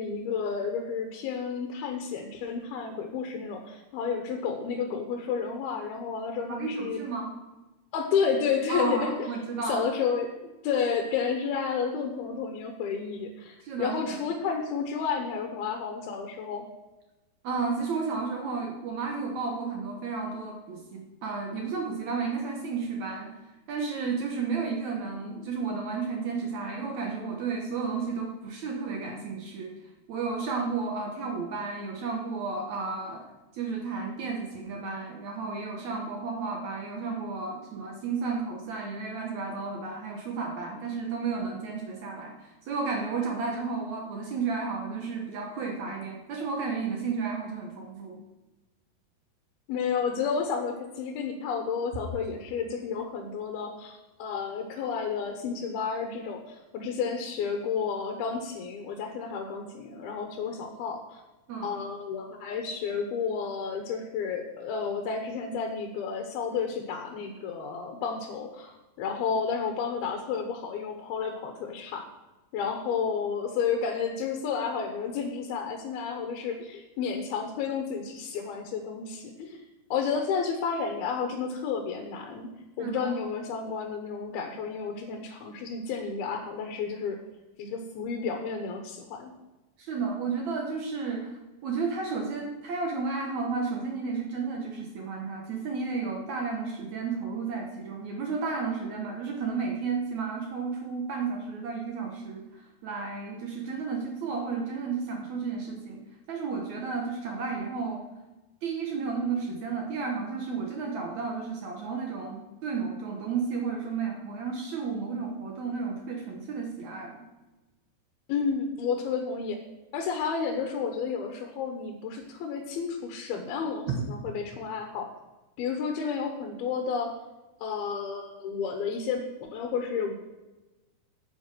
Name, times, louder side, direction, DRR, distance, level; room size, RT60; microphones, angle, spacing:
voice 1, 0.0-7.0 7.9-9.3 9.7-10.3 10.6-16.6 49.7-61.2 61.6-72.1 72.5-79.6 79.9-82.5 82.8-87.2 87.6-89.3 118.3-119.6 119.9-125.1 125.6-127.1 127.6-130.1, left 6 dB, 75° left, 3 dB, 2.7 m, -31 dB
voice 2, 6.6-7.4 8.7-9.9 13.6-14.1 17.4-23.3 23.7-29.7 30.1-48.2 61.5-61.8 82.8-83.1 89.8-108.1 108.6-117.2 123.9-124.0, right 4 dB, 65° right, 1 dB, 1.9 m, -32 dB
9.2 x 7.9 x 6.1 m, 1.1 s
omnidirectional pair, 4.7 m